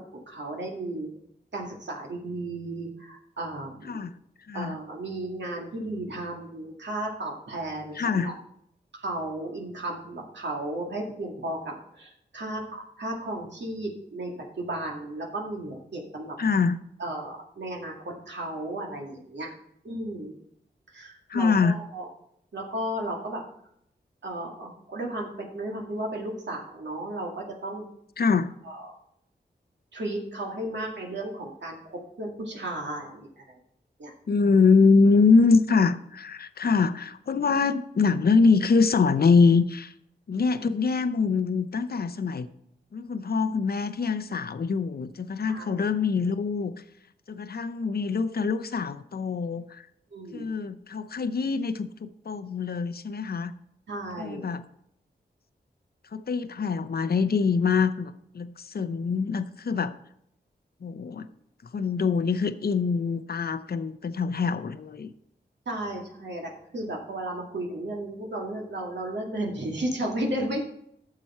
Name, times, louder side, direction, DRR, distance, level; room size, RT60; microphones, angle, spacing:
voice 1, 0.1-1.1 1.5-4.0 4.5-8.3 9.0-14.3 14.6-16.4 17.0-19.5 19.8-20.4 20.9-22.1 22.5-23.4 24.2-27.9 28.6-28.9 29.9-33.6 34.0-34.1 45.5-45.8 50.1-50.5 53.9-54.5 65.7-70.7, right 1 dB, 75° right, 0 dB, 2.1 m, -34 dB
voice 2, 8.0-8.3 16.4-16.8 21.3-21.8 28.2-28.5 34.3-39.9 40.3-42.5 42.9-46.7 47.3-49.8 50.3-53.5 54.2-54.6 56.1-59.9 60.8-61.3 61.7-65.1, left 4 dB, 55° left, 11 dB, 0.7 m, -24 dB
12.5 x 7.0 x 4.4 m, 0.74 s
cardioid pair, 60°, 18 cm